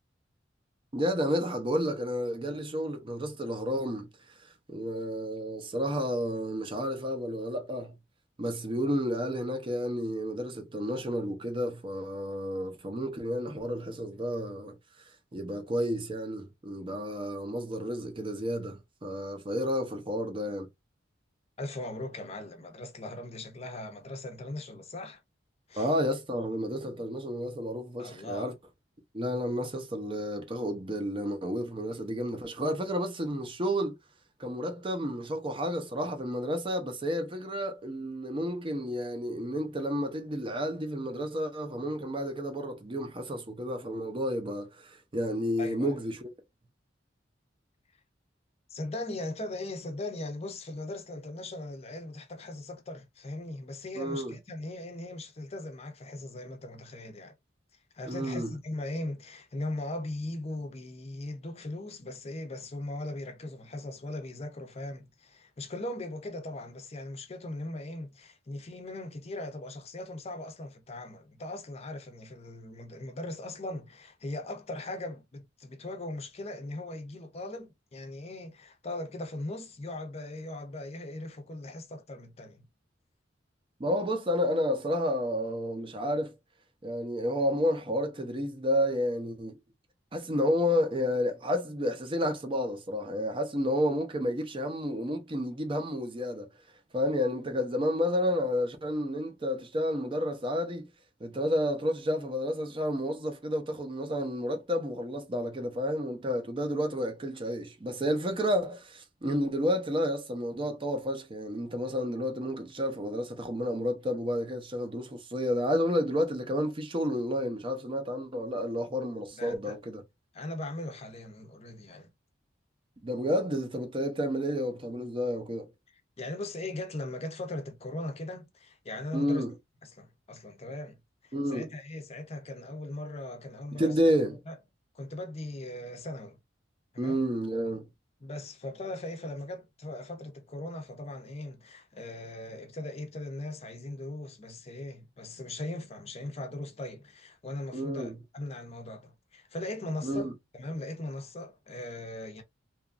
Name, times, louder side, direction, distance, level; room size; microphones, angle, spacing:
voice 1, 0.9-4.1 4.7-7.9 8.4-14.8 15.3-20.7 25.8-28.5 29.1-34.0 34.4-46.3 53.9-54.3 58.1-58.5 83.8-86.3 86.8-89.6 90.1-96.5 96.9-100.9 101.2-120.0 123.0-125.7 129.1-129.5 131.3-131.7 133.7-134.4 137.0-137.9 147.7-148.2 150.0-150.3, equal, 30° right, 0.6 m, -31 dB
voice 2, 21.6-25.2 25.7-25.9 28.0-28.5 45.6-46.0 48.7-57.3 57.9-82.7 119.4-119.8 120.3-122.1 126.2-129.5 129.8-133.9 134.5-134.6 134.9-136.4 136.9-137.2 138.2-152.4, left 1 dB, 35° left, 0.6 m, -39 dB
2.9 x 2.4 x 2.4 m
head